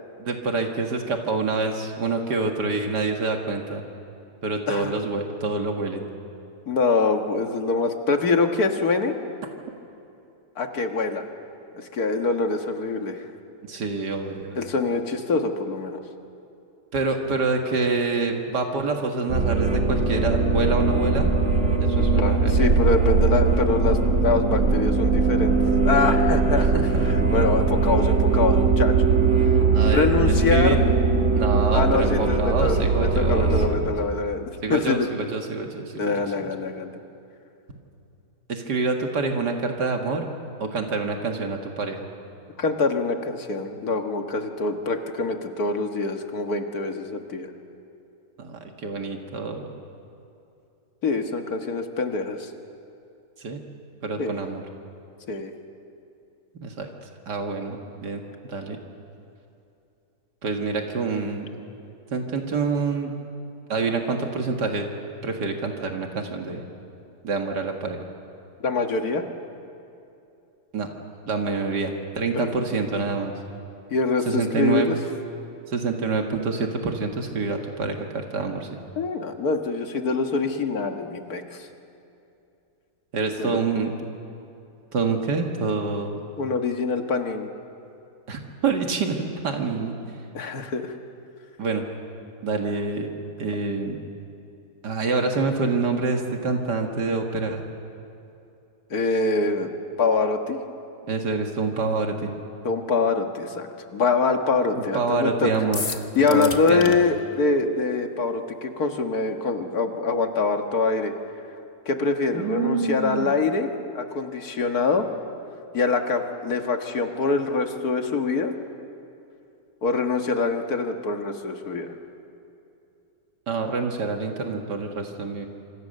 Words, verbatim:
De por ahí que se escapa una vez uno que otro y nadie se da cuenta, pero todos los hue- todos lo huelen. No, pues es lo más. Prefiero que suene a que huela. Es que el olor es horrible. Sí, obvio. El sonido es chistoso, por lo menos. Pero, pero de que va por las fosas nasales de cualquiera, huela o no huela, eso es una Sí, realidad. pero depende, la, pero las, las bacterias son diferentes. Ah. Bueno, enfocados, enfocados, muchachos. A ver, Renunciar. escribir. Ah, No, no, pero sí, te, me enfocado, toca, sigo me toca, me toca, me yo. toca, me Sigo toca. yo, sigo yo, sigo yo, sigo yo, Hágale, sigo hágale, yo. hágale. ¿Escribir a tu pareja una carta de amor o cantar una canción a tu pareja? Cantarle una canción, lo hago casi todo, prácticamente todos los días, como veinte veces al día. Ay, qué bonito. Sí, son canciones pendejas. ¿Sí? Pero con Sí, amor. sí. Exacto. Ah, bueno, bien, dale. Pues mira que un... Tun, tun, tun. Adivina cuánto porcentaje prefiere cantar una canción de, de amor a la pareja. La mayoría. No, la mayoría. Treinta por ciento nada más. Y el resto Sesenta sesenta y y nueve, escribirles. sesenta y nueve punto siete por ciento escribir a tu pareja carta de amor, sí. No, no, yo yo soy de los originales, mi pex. Eres De todo los- un... ¿Todo un qué? Todo... un original panín. Original Pani. Bueno, dale. eh, Ay, ahora se me fue el nombre de este cantante de ópera. Eh, Pavarotti. Ese eres todo un Pavarotti. Un Pavarotti, exacto. Va, va al Un Pavarotti, antes me Pavarotti, toca. amor. Y hablando Pavarotti, amor. de, de, de Pavarotti que consume, con, agu- aguantaba harto aire, ¿qué prefiere? ¿Renunciar al aire acondicionado y a la calefacción por el resto de su vida? ¿O renunciar al internet por el resto de su vida? No, renunciar al internet por el resto de mi vida.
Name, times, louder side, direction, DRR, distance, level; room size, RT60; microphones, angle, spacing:
voice 1, 0.2-3.8 4.4-6.1 13.7-14.6 16.9-21.4 21.8-22.7 26.6-27.0 29.7-30.8 31.4-33.9 34.6-36.5 38.5-40.3 40.6-42.1 48.4-49.7 53.4-53.6 54.0-54.6 56.6-56.9 57.3-58.2 58.5-58.8 60.4-61.5 62.1-63.1 63.7-64.9 65.2-66.7 67.2-68.0 70.7-70.9 71.3-73.3 74.3-74.9 75.7-78.8 83.1-83.9 84.9-86.2 88.3-90.0 91.6-91.9 92.4-93.1 93.4-94.0 94.8-97.6 101.1-102.3 104.8-105.8 106.3-106.9 112.3-113.4 123.5-125.5, right 4 dB, 80° right, 3 dB, 2.4 m, -27 dB
voice 2, 6.7-9.1 10.6-11.2 11.7-13.2 14.6-16.0 22.0-25.6 25.8-26.7 27.0-29.1 29.8-30.8 31.7-35.1 36.0-37.0 42.6-47.5 51.0-52.5 54.2-54.3 55.3-55.5 68.6-69.2 72.4-72.5 73.9-75.0 79.0-81.6 83.4-83.6 86.4-87.5 90.3-90.9 98.9-99.7 100.0-100.6 102.6-105.5 106.2-111.1 111.9-113.7 114.0-115.1 115.7-118.5 119.8-121.9, left 4 dB, 65° left, 5 dB, 2.1 m, -24 dB
sound 1, 19.3-33.7, right 4 dB, 50° right, 2.7 m, -20 dB
sound 2, 105.7-106.9, left 4 dB, 35° left, 1.2 m, -31 dB
26.0 x 26.0 x 6.6 m, 2.7 s
omnidirectional pair, 1.8 m